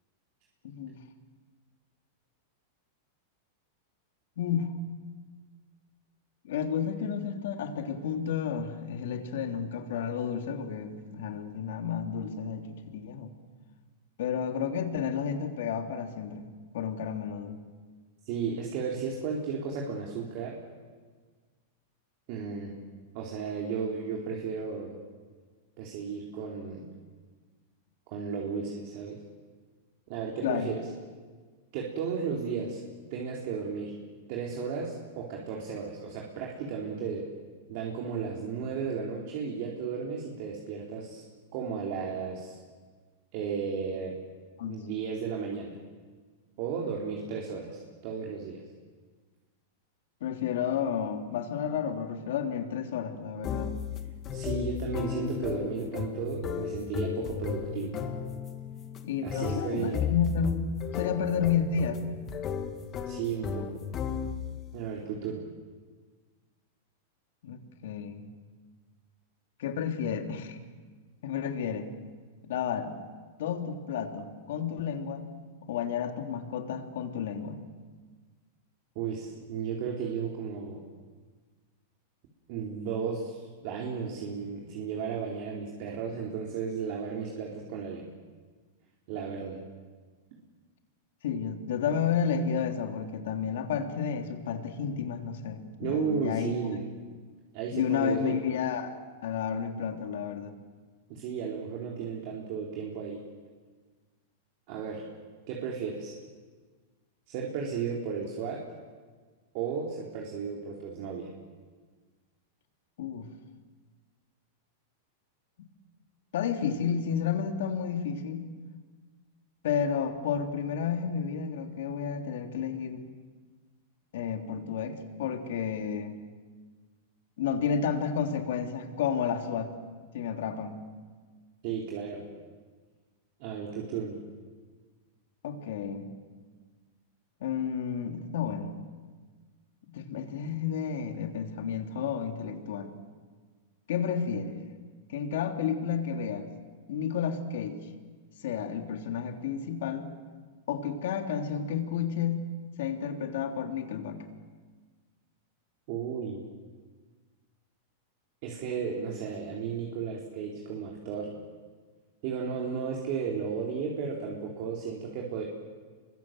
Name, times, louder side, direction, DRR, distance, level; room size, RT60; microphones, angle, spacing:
voice 1, 0.6-1.0 4.4-4.7 6.4-13.3 14.2-16.4 16.7-17.6 30.4-30.7 44.6-44.8 50.2-53.7 59.0-60.6 61.0-62.0 67.4-68.3 69.6-70.6 71.2-71.9 72.4-73.0 73.4-77.6 91.2-96.5 97.7-100.5 113.0-113.3 116.3-118.5 119.6-123.0 124.1-126.2 127.4-129.7 130.1-130.8 135.4-136.1 137.4-138.8 139.9-142.9 143.9-144.6 145.1-146.5 146.9-147.8 148.4-150.1 150.7-152.5 152.8-154.2, left 7 dB, 75° left, 5 dB, 3.2 m, -31 dB
voice 2, 18.2-20.6 22.3-22.7 23.1-25.0 25.8-26.9 28.1-29.2 30.1-30.9 31.7-32.8 33.1-33.9 34.3-37.3 37.7-41.2 41.5-42.6 43.3-44.1 44.6-45.8 46.6-48.6 54.3-58.0 59.2-60.1 63.1-63.8 64.7-65.5 79.0-80.8 82.5-88.1 89.1-89.6 95.8-96.9 97.5-98.4 101.1-103.2 104.7-105.0 105.5-106.1 107.3-108.6 109.5-111.3 131.6-132.3 133.4-134.2 155.9-156.4 158.4-161.4 162.2-165.4, right 6 dB, 50° right, -1 dB, 4.3 m, -34 dB
sound 1, 53.4-64.6, left 7 dB, 30° left, 2.3 m, -34 dB
27.5 x 23.5 x 7.8 m, 1.5 s
supercardioid pair, 140°, 0 cm